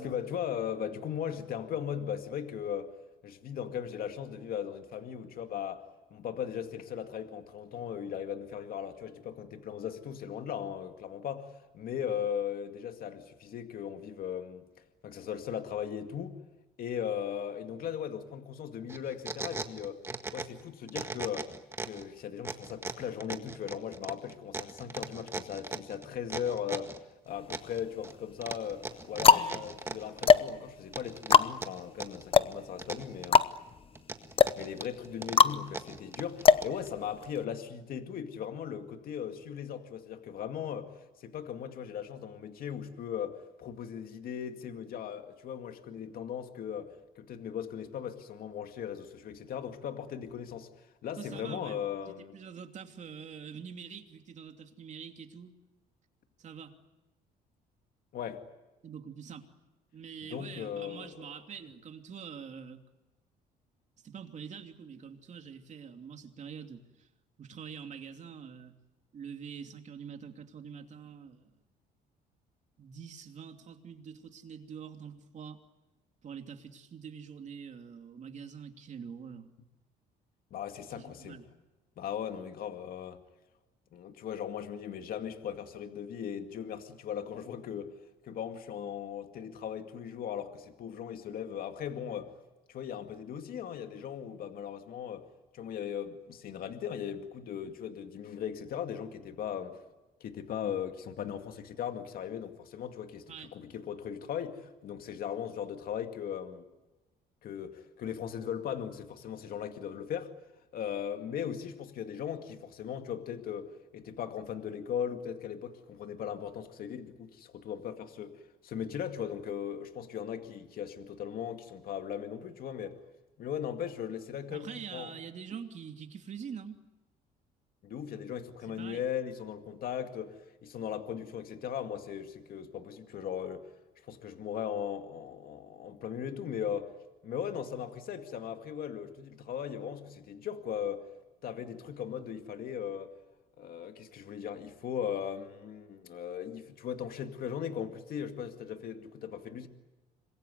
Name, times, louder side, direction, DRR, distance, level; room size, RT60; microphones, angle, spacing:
voice 1, 0.0-2.9 3.2-5.8 6.1-14.7 15.0-16.3 16.8-20.0 20.3-21.5 21.8-33.4 34.6-52.4 58.1-58.4 60.3-61.1 80.5-81.4 82.0-83.2 83.9-87.9 88.2-92.3 92.7-95.2 95.5-99.8 100.2-106.7 107.4-110.3 110.7-123.0 123.4-125.1 127.8-130.3 130.6-133.6 134.0-136.9 137.2-141.1 141.4-143.1 143.6-149.7, left 9 dB, 60° left, 7 dB, 2.2 m, -38 dB
sound 1, 18.9-20.6 20.9-22.0 22.4-27.0 27.5-28.1 28.4-30.5 30.9-32.2 32.5-33.5 34.0-36.9, right 3 dB, 15° right, 1.8 m, -38 dB
sound 2, 27.3-28.0 28.7-37.4, left 6 dB, 35° left, 0.9 m, -24 dB
voice 2, 29.1-29.7 51.2-55.5 56.4-56.7 58.8-59.5 59.9-62.8 64.0-67.1 67.4-68.7 69.1-71.5 72.8-75.6 76.2-79.5 80.9-81.4 103.3-103.6 124.5-126.8 128.8-129.0, right 7 dB, 45° right, 5 dB, 2.9 m, -45 dB
26.5 x 21.5 x 9.4 m, 1.1 s
cardioid pair, 110°, 17 cm